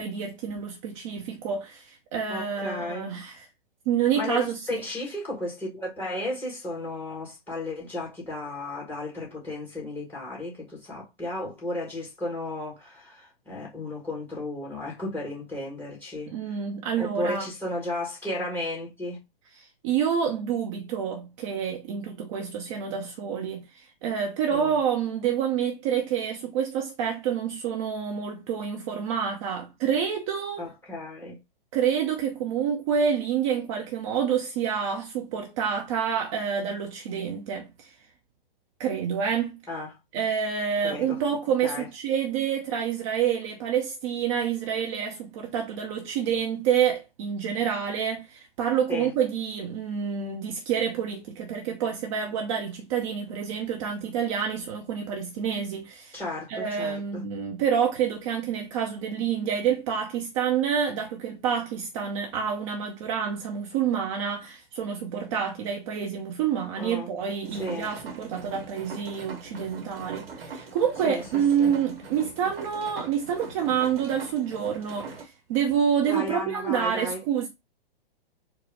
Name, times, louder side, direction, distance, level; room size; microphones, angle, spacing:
voice 1, 0.0-3.5 3.9-4.8 16.3-17.5 19.6-30.7 31.7-37.9 38.8-39.6 40.1-56.2 56.5-77.5, right 8 dB, 35° right, 0.7 m, -28 dB
voice 2, 2.3-3.1 4.1-16.3 17.0-19.2 24.5-24.8 30.6-31.4 39.7-40.0 40.8-41.2 41.6-41.9 48.9-49.1 56.1-57.2 66.8-67.1 67.6-67.9 71.0-71.2 71.6-71.8 76.1-77.2, left 2 dB, 5° left, 1.9 m, -34 dB
sound 1, 67.4-75.2, right 3 dB, 80° right, 1.1 m, -42 dB
4.5 x 2.1 x 3.5 m
hypercardioid pair, 125°, 29 cm